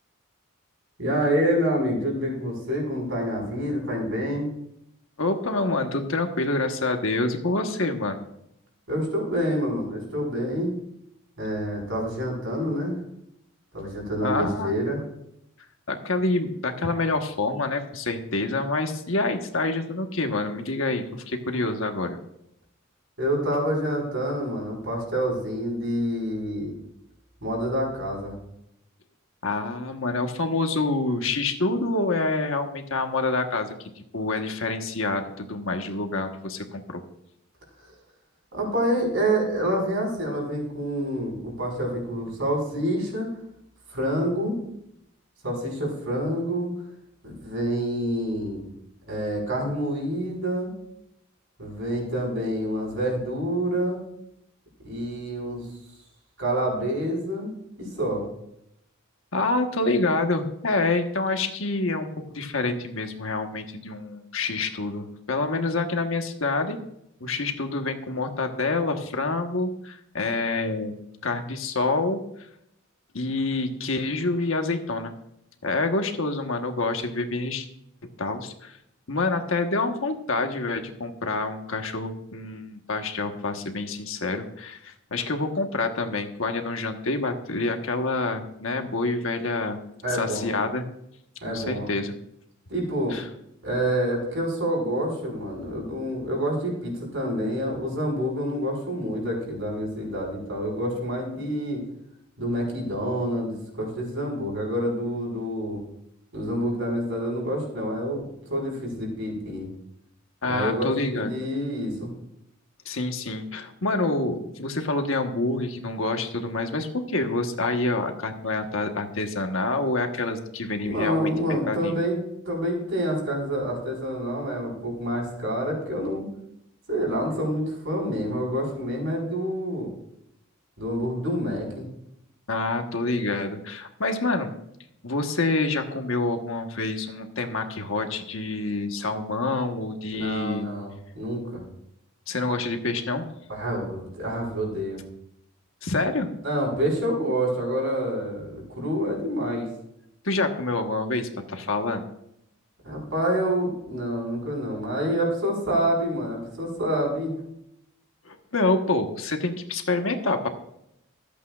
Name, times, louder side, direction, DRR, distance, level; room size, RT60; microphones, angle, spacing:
voice 1, 1.0-4.5 8.9-10.8 11.4-13.0 13.7-15.0 23.2-26.7 27.4-28.3 38.5-43.3 43.9-44.6 45.4-46.8 47.2-48.6 49.1-50.7 51.6-54.0 54.8-55.7 56.4-57.5 57.8-58.2 90.0-90.5 91.4-91.9 92.7-93.2 93.6-101.8 102.4-105.8 106.3-109.7 110.4-112.1 120.8-122.2 122.5-126.3 126.9-129.9 130.8-131.9 140.1-141.6 143.5-145.0 146.4-149.7 152.8-157.3, equal, 60° right, 0 dB, 5.3 m, -27 dB
voice 2, 5.2-8.2 14.2-14.7 15.9-22.2 29.4-37.0 59.3-66.8 67.2-70.9 71.2-72.2 73.1-75.1 75.6-77.7 78.2-78.8 79.1-89.8 90.1-90.8 91.5-92.1 93.1-93.3 110.4-111.4 112.8-122.0 132.5-134.5 135.0-140.7 142.3-143.2 145.8-146.3 150.2-152.0 158.2-160.5, left 2 dB, 70° left, 5 dB, 1.3 m, -27 dB
25.0 x 8.4 x 2.5 m, 0.79 s
head